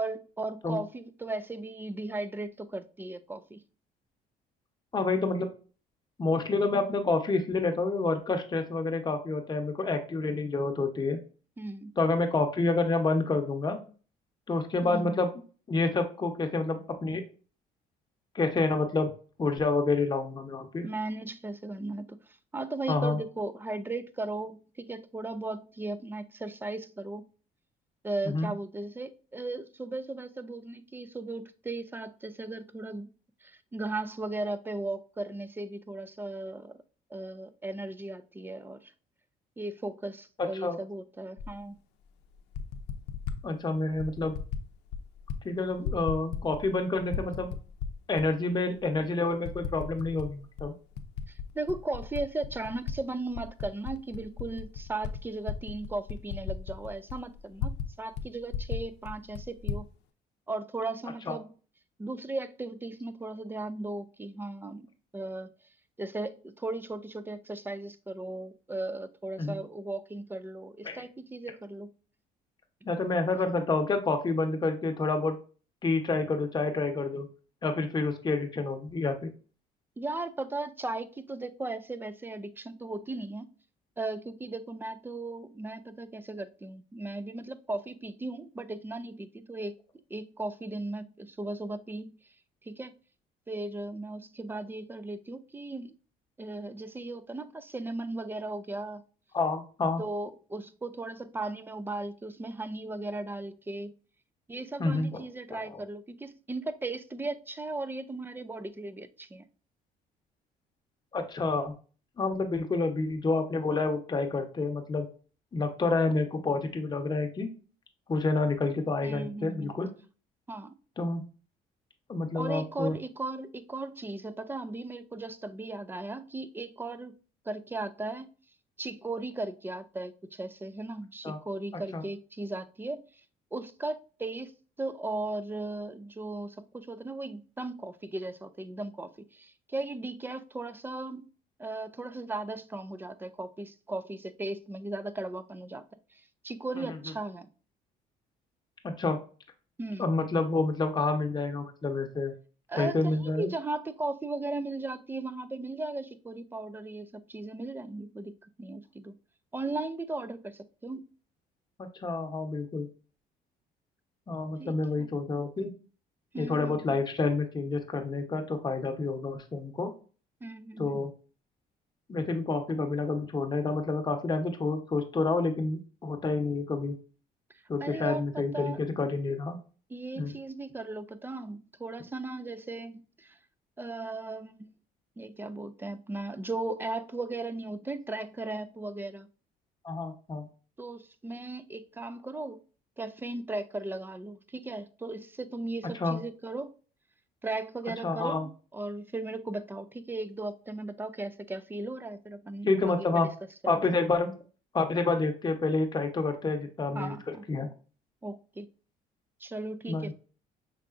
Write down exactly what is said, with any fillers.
और और तो कॉफी तो वैसे भी डिहाइड्रेट तो करती है कॉफी। हाँ भाई, तो मतलब मोस्टली तो मैं अपना कॉफ़ी इसलिए लेता हूँ, वर्क का स्ट्रेस वगैरह काफ़ी होता है, मेरे को एक्टिव रहने की ज़रूरत होती है। हम्म। तो अगर मैं कॉफ़ी अगर यहाँ बंद कर दूंगा, तो उसके बाद हम्म। मतलब ये सबको कैसे, मतलब अपनी कैसे है ना, मतलब ऊर्जा वगैरह लाऊंगा मैं वहाँ पे। मैनेज कैसे करना है तो हाँ, तो वही हाँ करो, हाँ। देखो हाइड्रेट करो, ठीक है, थोड़ा बहुत ये अपना एक्सरसाइज करो। अ, क्या हम्म। बोलते हैं जैसे सुबह सुबह से बोलने की, सुबह उठते ही साथ जैसे अगर थोड़ा घास वगैरह पे वॉक करने से भी थोड़ा सा एनर्जी आती है, और ये फोकस और ये अच्छा। सब होता है। हाँ। अच्छा, मैं मतलब ठीक है, तो कॉफ़ी बंद करने से मतलब एनर्जी में एनर्जी लेवल में कोई प्रॉब्लम नहीं होगी मतलब। देखो कॉफी ऐसे अचानक से बंद मत करना कि बिल्कुल सात की जगह तीन कॉफी पीने लग जाओ, ऐसा मत करना, सात की जगह छः पांच ऐसे पियो। और थोड़ा सा अच्छा। मतलब दूसरी एक्टिविटीज में थोड़ा सा ध्यान दो कि हाँ, अ, जैसे थोड़ी छोटी छोटी एक्सरसाइजेस करो, अ, थोड़ा सा हम्म। वॉकिंग कर लो, इस टाइप की चीजें कर लो। या तो मैं ऐसा कर सकता हूँ क्या, कॉफ़ी बंद करके थोड़ा बहुत टी ट्राई कर दो, चाय ट्राई कर दो, या फिर फिर उसकी एडिक्शन होगी, या फिर। यार पता है, चाय की तो देखो ऐसे वैसे एडिक्शन तो होती नहीं है। अ, क्योंकि देखो मैं तो मैं पता कैसे करती हूँ, मैं भी मतलब कॉफी पीती हूँ बट इतना नहीं पीती, तो एक एक कॉफी दिन में सुबह सुबह पी, ठीक है। फिर मैं उसके बाद ये कर लेती हूँ कि अ, जैसे ये होता है ना अपना सिनेमन वगैरह हो गया, हाँ तो हाँ। उसको थोड़ा सा पानी में उबाल के उसमें हनी वगैरह डाल के ये सब वाली हम्म। चीजें ट्राई कर लो, क्योंकि इनका टेस्ट भी अच्छा है और ये तुम्हारे बॉडी के लिए भी अच्छी है। अच्छा। हाँ मतलब बिल्कुल, अभी जो आपने बोला है वो ट्राई करते हैं, मतलब लग तो रहा है, मेरे को पॉजिटिव लग रहा है कि कुछ है ना निकल के तो आएगा हम्म। इससे, हम्म। हम्म। बिल्कुल। हाँ। तो मतलब और एक आप। और एक और एक और चीज है पता है, अभी मेरे को जस्ट अभी याद आया कि एक और करके आता है, चिकोरी करके आता है कुछ ऐसे, है ना, अच्छा। चिकोरी अच्छा। करके एक चीज आती है। उसका टेस्ट और जो सब कुछ होता है ना वो एकदम कॉफी के जैसा होता है, एकदम कॉफी। क्या है, ये डीकैफ थोड़ा सा अ, थोड़ा सा ज्यादा स्ट्रांग हो जाता है कॉफी कॉफी से टेस्ट में, कि ज्यादा कड़वापन हो जाता है। चिकोरी हम्म हम्म हम्म। अच्छा है। अच्छा। हम्म। अब मतलब वो मतलब कहाँ मिल जाएगा, मतलब ऐसे अ, कहीं पे मिल कहीं भी जाएगा? जहाँ पे कॉफी वगैरह मिल जाती है वहां पे मिल जाएगा, चिकोरी पाउडर ये सब चीजें मिल जाएंगी, कोई दिक्कत नहीं है उसकी तो। ऑनलाइन भी तो ऑर्डर कर सकते हो। अच्छा। हाँ बिल्कुल। हाँ मतलब मैं ठीक वही है। सोच रहा हूँ कि ये हम्म। थोड़े बहुत हम्म। लाइफस्टाइल में चेंजेस करने का तो फायदा भी होगा उससे हमको। हम्म। हम्म। तो हम्म। वैसे भी कॉफ़ी कभी ना कभी छोड़ना ही था, मतलब मैं काफ़ी टाइम से छोड़ सोच तो रहा हूँ, लेकिन होता ही नहीं है कभी, क्योंकि अरे शायद और मैं सही पता, तरीके से कर ही नहीं रहा। ये हम्म। चीज भी कर लो पता, थोड़ा सा ना जैसे अः ये क्या बोलते हैं अपना जो ऐप वगैरह नहीं होते, ट्रैकर ऐप वगैरह, हाँ हाँ हाँ। तो उसमें एक काम करो, कैफीन ट्रैकर लगा लो, ठीक है, तो इससे तुम ये सब अच्छा। चीजें करो, ट्रैक वगैरह अच्छा। करो। हाँ। और फिर मेरे को बताओ, ठीक है, एक दो हफ्ते में बताओ कैसा क्या फील हो रहा है, फिर अपन ठीक है, आगे मतलब का हाँ, डिस्कस वापस करेंगे। एक बार वापस एक बार देखते हैं, पहले ट्राई तो करते हैं जितना हमने हाँ डिस्कस हाँ। किया है। ओके। चलो ठीक है। बाय।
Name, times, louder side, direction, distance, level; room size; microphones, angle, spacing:
voice 1, 0.0-3.6 11.6-11.9 14.8-15.2 20.8-27.3 28.0-33.1 33.4-36.7 37.1-38.9 39.6-41.8 51.3-59.9 60.5-61.5 62.0-64.9 65.1-65.5 66.0-71.9 80.0-83.5 84.0-89.8 90.1-92.2 92.6-92.9 93.5-95.9 96.4-99.0 100.0-103.9 104.5-109.5 119.0-119.7 120.5-120.7 122.3-127.2 127.5-128.3 128.8-133.2 133.5-134.5 134.8-141.3 141.6-145.8 146.1-147.5 149.8-150.1 152.7-159.1 159.5-161.1 164.6-165.1 166.3-167.0 170.4-171.0 177.8-178.8 179.9-183.4 183.8-184.7 185.2-189.3 190.8-192.6 193.0-196.7 197.4-203.3 203.7-204.0 206.9-207.4 208.2-208.7 209.4-210.1, right 2 dB, 10° right, 0.4 m, -37 dB
voice 2, 4.9-5.5 6.2-11.2 12.0-13.8 14.5-15.3 15.7-17.2 18.3-19.1 19.4-20.9 22.9-23.2 28.2-28.5 40.6-40.8 43.4-44.4 45.4-47.5 48.1-50.7 61.3-61.4 69.4-69.6 70.8-71.0 72.9-75.4 75.8-77.3 77.6-79.3 99.3-100.0 104.8-105.2 105.5-105.6 111.1-111.7 112.2-115.1 115.5-117.5 118.1-119.9 121.0-121.3 122.1-123.0 131.2-131.4 131.9-132.0 146.7-147.0 148.8-149.2 150.0-152.3 152.8-153.5 161.8-162.9 164.3-165.7 166.4-169.9 170.8-171.1 172.1-177.0 177.7-179.6 180.2-180.3 189.8-190.5 195.9-196.2 198.0-198.5 202.7-203.3 203.7-204.3 204.7-207.1 207.5-207.7 209.9-210.1, left 3 dB, 25° left, 0.9 m, -28 dB
Typing, 41.4-41.5 42.3-43.4 44.0-44.6 44.9-45.4 45.7-46.8 47.1-48.3 48.8-48.9 49.4-50.3 50.6-53.0 53.3-57.9 58.1-58.2 58.5-59.8, left 7 dB, 85° left, 0.5 m, -35 dB
5.7 x 3.5 x 2.5 m
cardioid pair, 110°, 17 cm